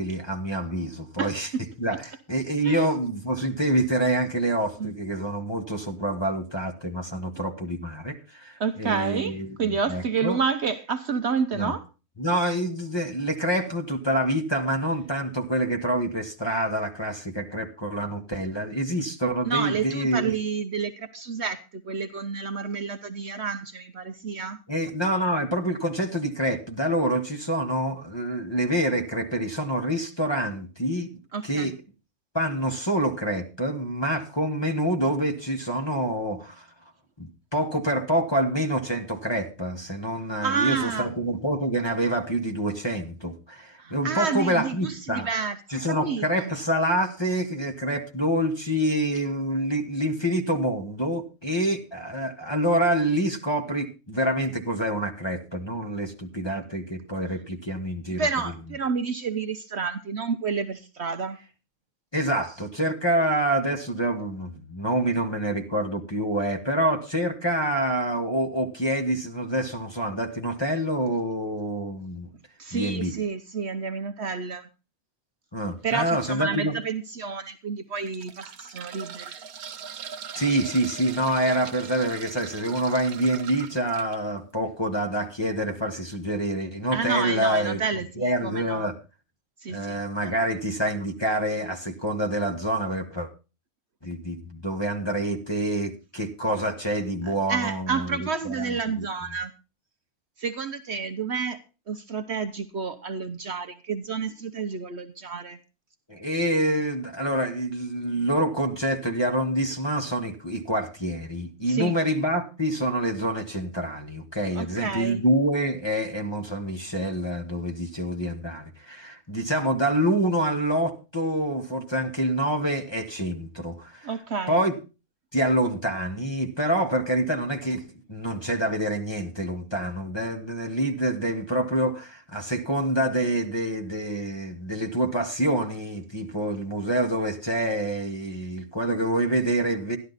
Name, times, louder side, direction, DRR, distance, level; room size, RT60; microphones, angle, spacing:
voice 1, 0.0-1.5 1.8-10.4 11.5-11.7 12.2-20.3 24.7-31.1 31.4-31.7 32.3-36.7 37.2-45.3 45.7-58.3 62.1-72.3 72.7-73.1 75.5-76.7 80.3-87.8 88.2-88.9 89.7-93.3 94.0-99.1 106.1-124.1 124.5-124.8 125.3-140.0, right 1 dB, 20° left, 4 dB, 1.2 m, -27 dB
voice 2, 8.6-11.8 19.4-24.6 31.3-31.7 40.4-41.1 43.8-46.3 58.2-61.4 72.6-74.7 75.8-79.3 86.9-88.9 89.6-90.4 97.2-99.5 100.4-101.6 101.9-105.6 111.7-112.0 114.6-115.2 124.0-124.6, right 5 dB, 55° right, 9 dB, 1.0 m, -29 dB
sound 1, 75.8-76.1 76.7-76.8 77.8-84.2 85.8-85.9 86.1-86.2, right 7 dB, 85° right, 1.3 m, -40 dB
12.0 x 11.5 x 4.0 m, 0.31 s
omnidirectional pair, 1.5 m